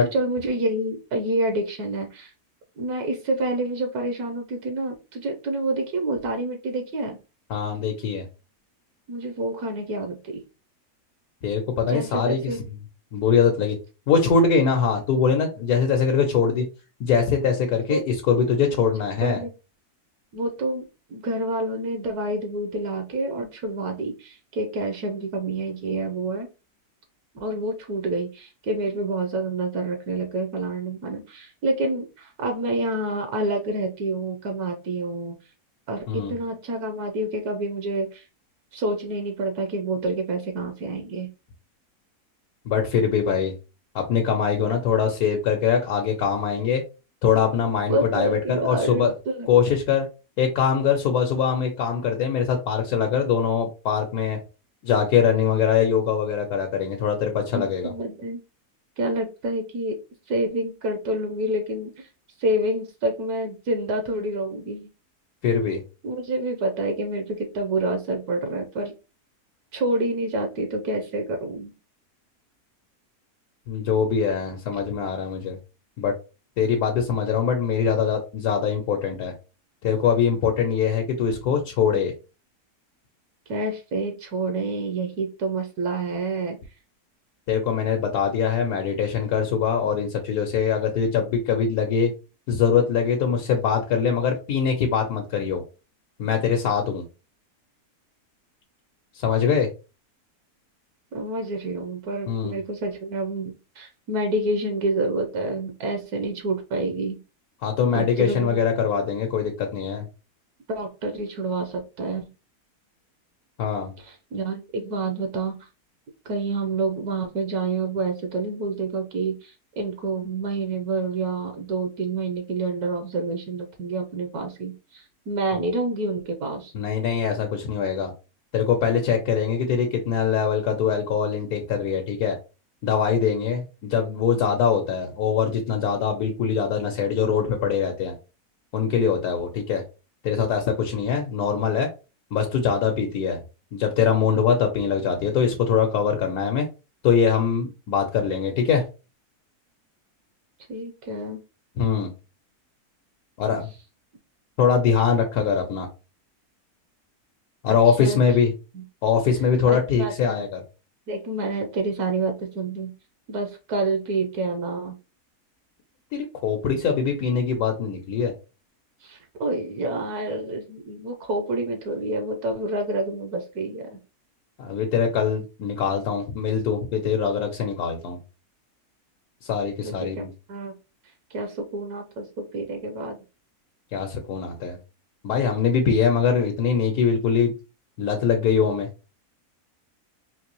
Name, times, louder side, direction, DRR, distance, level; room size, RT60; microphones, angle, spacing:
voice 1, 0.0-2.3 2.8-7.2 9.1-10.4 11.9-12.6 17.9-18.0 19.2-19.5 20.3-20.8 21.1-26.5 27.3-35.4 35.9-38.3 38.7-41.3 47.9-49.5 57.5-58.4 59.0-59.9 60.3-62.1 62.4-64.9 66.0-68.9 69.7-71.7 83.5-86.6 101.1-107.2 107.9-108.7 110.7-112.3 114.0-115.7 116.3-126.7 150.7-151.4 157.7-158.2 158.7-158.8 159.7-160.4 161.1-162.9 163.3-164.9 169.0-174.0 179.8-180.7 181.3-183.2, right 2 dB, 80° right, 5 dB, 1.3 m, -28 dB
voice 2, 7.5-8.2 11.4-12.4 13.1-13.8 14.1-16.7 17.0-19.4 36.1-36.3 42.7-43.5 43.9-46.8 47.2-49.1 49.5-50.1 50.4-54.4 54.8-57.9 65.4-65.8 73.7-75.6 76.0-76.1 76.6-79.3 79.8-82.1 87.5-92.1 92.5-95.6 96.2-97.0 99.2-99.7 102.3-102.6 107.6-110.1 113.6-113.9 126.7-128.1 128.5-132.4 132.8-138.1 138.7-139.8 140.2-141.9 142.3-143.4 143.7-146.7 147.0-148.8 151.8-152.1 153.4-153.7 154.6-155.9 157.6-158.5 159.0-160.6 166.1-168.3 174.6-178.2 179.4-180.3 183.9-184.8 185.2-187.5 188.0-188.9, left 7 dB, 85° left, 2 dB, 1.2 m, -22 dB
3.9 x 2.6 x 2.9 m, 0.30 s
omnidirectional pair, 1.6 m